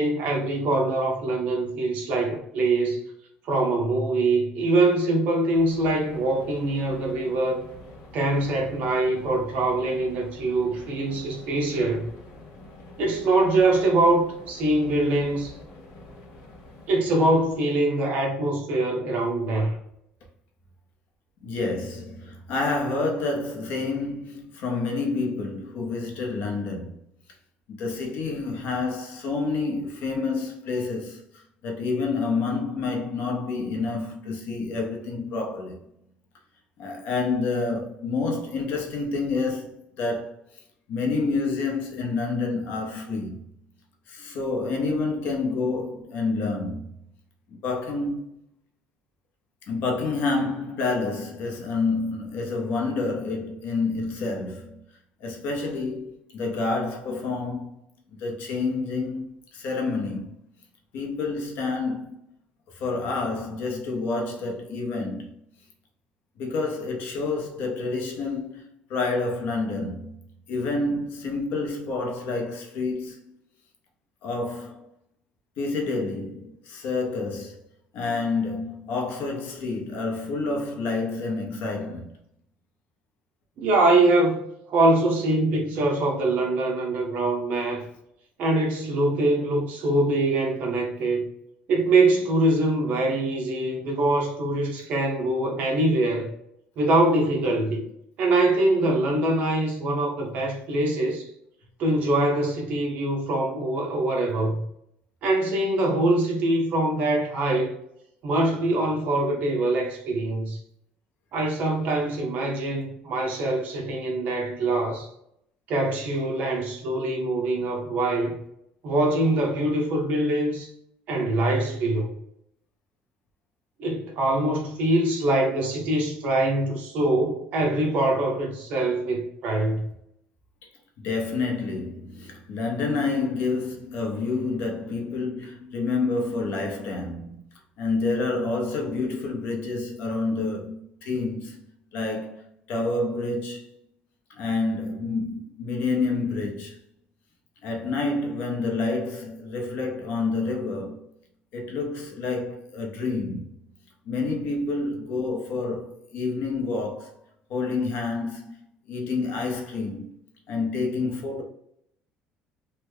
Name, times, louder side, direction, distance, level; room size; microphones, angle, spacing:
voice 1, 0.0-3.0 3.5-7.6 8.1-12.1 13.0-15.5 16.9-19.7 83.6-87.8 88.4-91.3 91.7-96.3 96.8-97.9 98.2-101.3 101.8-104.6 105.2-107.8 108.2-110.6 111.3-115.1 115.7-118.3 118.8-120.7 121.1-122.1 123.8-129.9, right 2 dB, 50° right, 0.8 m, -23 dB
sound 1, 5.5-17.9, left 1 dB, 70° left, 1.2 m, -46 dB
voice 2, 21.4-27.0 27.7-35.8 36.8-40.6 40.9-43.5 44.1-47.0 47.5-48.4 49.7-54.8 55.2-57.8 58.2-60.4 60.9-62.2 62.7-65.4 66.4-68.6 68.9-70.1 70.5-73.2 74.2-74.8 75.6-77.6 77.9-82.1 131.0-137.4 137.8-141.6 141.9-143.8 144.3-146.8 147.6-151.1 151.5-153.5 154.1-157.2 157.5-158.6 158.9-160.1 160.5-161.4, left 3 dB, 55° left, 0.8 m, -28 dB
3.2 x 2.2 x 3.4 m
cardioid pair, 180°, 3 cm